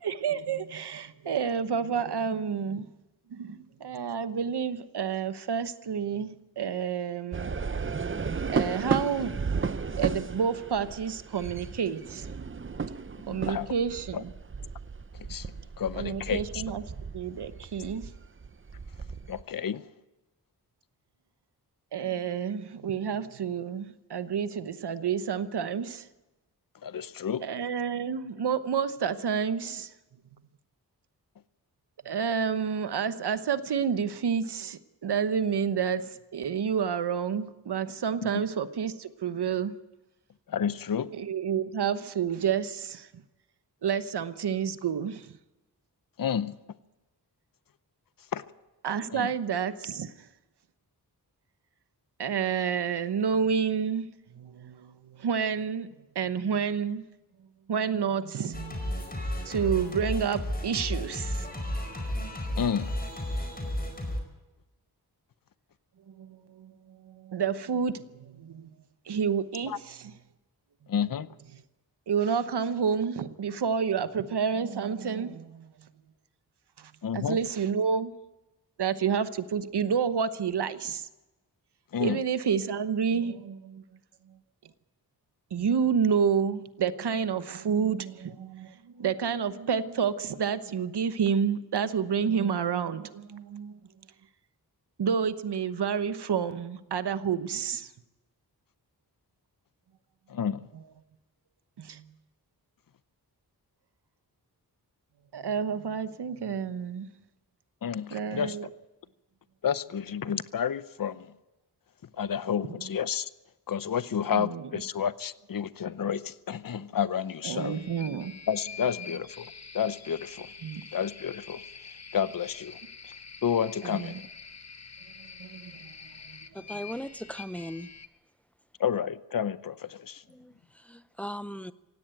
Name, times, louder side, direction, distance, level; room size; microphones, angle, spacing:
voice 1, 0.0-2.9 3.3-7.5 8.5-9.4 10.0-12.3 13.3-14.3 15.9-16.8 17.1-18.1 21.9-26.1 27.4-29.9 32.0-39.7 41.1-43.2 43.8-45.4 48.8-50.1 52.2-54.1 54.3-55.9 56.1-57.0 57.7-58.8 59.4-61.5 66.1-68.7 69.1-70.1 72.1-75.7 76.8-78.1 78.8-81.1 82.0-83.8 85.5-93.8 95.0-97.9 101.8-102.1 105.3-107.1 108.1-108.7 112.8-112.9 114.3-114.7 117.4-118.3 120.6-120.8 123.8-124.2 125.2-125.9 126.3-126.4, right 7 dB, 90° right, 1.1 m, -29 dB
sound 1, 7.3-19.4, right 5 dB, 30° right, 0.7 m, -34 dB
voice 2, 13.3-13.7 14.1-14.2 15.2-15.5 15.8-16.6 19.3-19.8 26.8-27.4 38.2-38.4 40.5-41.1 46.2-46.6 48.3-48.4 49.1-49.3 62.6-62.9 69.7-69.8 70.9-71.3 77.0-77.4 81.9-82.2 100.3-100.6 107.8-108.6 109.6-111.3 112.2-113.3 113.7-117.8 118.5-120.5 120.9-121.6 122.1-122.8 123.0-123.1 123.4-124.2 128.8-130.2, left 8 dB, 60° left, 0.8 m, -30 dB
Singing, 58.5-64.2, left 1 dB, 25° left, 4.8 m, -33 dB
sound 2, 117.6-128.1, left 6 dB, 45° left, 1.3 m, -46 dB
voice 3, 126.5-127.9 130.3-131.7, equal, 5° left, 0.6 m, -38 dB
17.0 x 17.0 x 9.0 m
wide cardioid pair, 135°, 39 cm